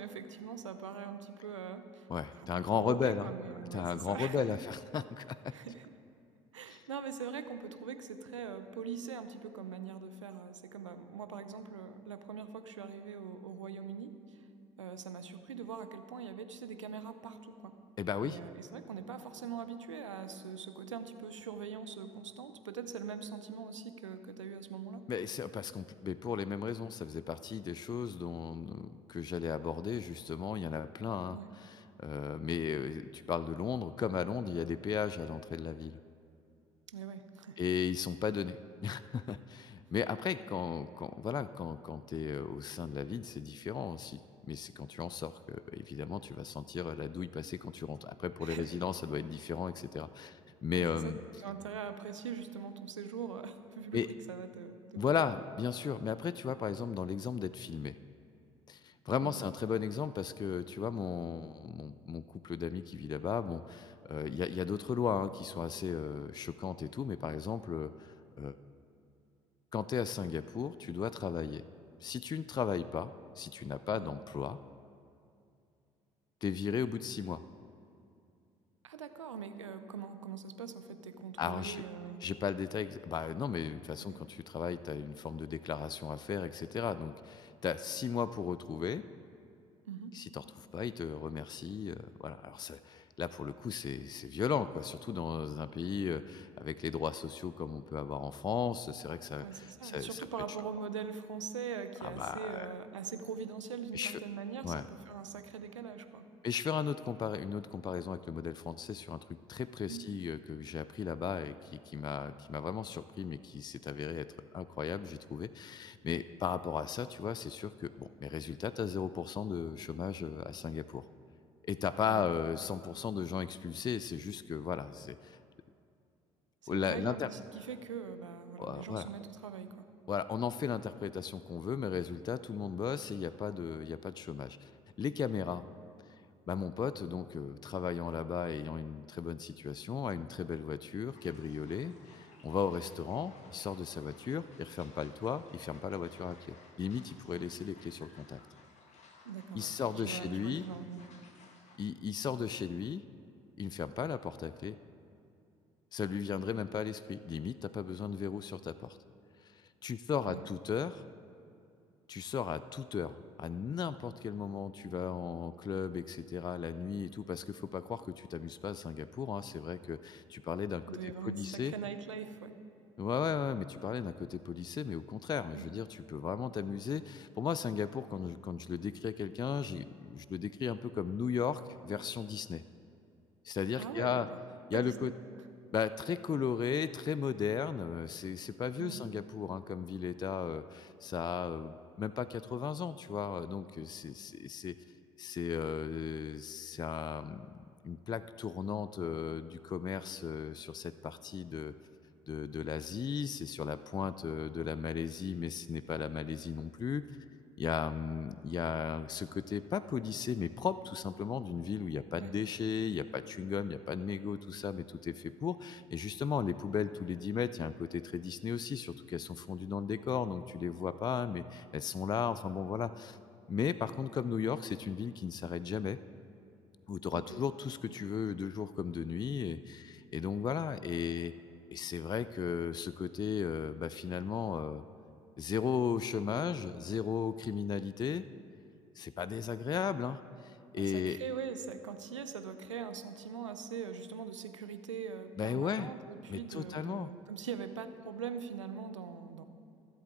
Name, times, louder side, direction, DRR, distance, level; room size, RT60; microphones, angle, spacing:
voice 1, 0.0-2.1 2.3-4.6 5.5-5.8 6.5-14.4 14.8-17.7 18.2-25.0 31.3-31.5 36.9-37.6 48.4-48.7 50.7-51.1 51.4-54.0 54.3-55.0 59.2-59.4 73.9-74.1 78.8-82.2 84.1-84.2 89.9-90.1 99.4-106.3 109.9-110.0 122.1-122.2 126.6-129.9 149.2-151.0 160.2-160.4 170.9-172.6 175.5-175.7 183.8-184.4 184.7-185.1 188.8-189.1 212.2-212.3 227.1-227.4 240.7-249.4, right 7 dB, 90° right, 10 dB, 0.5 m, -42 dB
voice 2, 2.1-3.3 3.7-5.5 6.7-6.8 18.0-18.4 25.1-36.0 37.6-44.2 44.5-51.2 53.9-54.1 55.0-58.0 58.7-68.6 69.7-71.6 72.0-74.6 76.4-77.4 81.4-81.8 82.2-89.1 90.1-100.3 102.0-102.7 103.9-104.2 104.6-104.8 106.4-114.3 114.5-121.0 121.6-125.4 126.7-127.3 128.6-129.1 130.1-134.7 135.0-135.6 136.5-148.4 149.5-150.6 151.8-153.0 153.6-154.8 155.9-159.0 159.5-161.0 162.1-171.7 173.0-182.6 183.4-184.3 184.7-185.1 185.7-194.8 195.2-197.5 197.8-201.7 202.3-207.1 207.6-223.2 223.5-226.0 226.9-231.3 231.7-234.8 235.4-238.2 239.0-241.2 245.3-245.9 246.3-247.1, left 7 dB, 25° left, 16 dB, 0.4 m, -36 dB
sound 1, 141.1-151.8, left 4 dB, 45° left, 1.6 m, -59 dB
24.0 x 8.1 x 3.7 m, 2.5 s
hypercardioid pair, 55°, 15 cm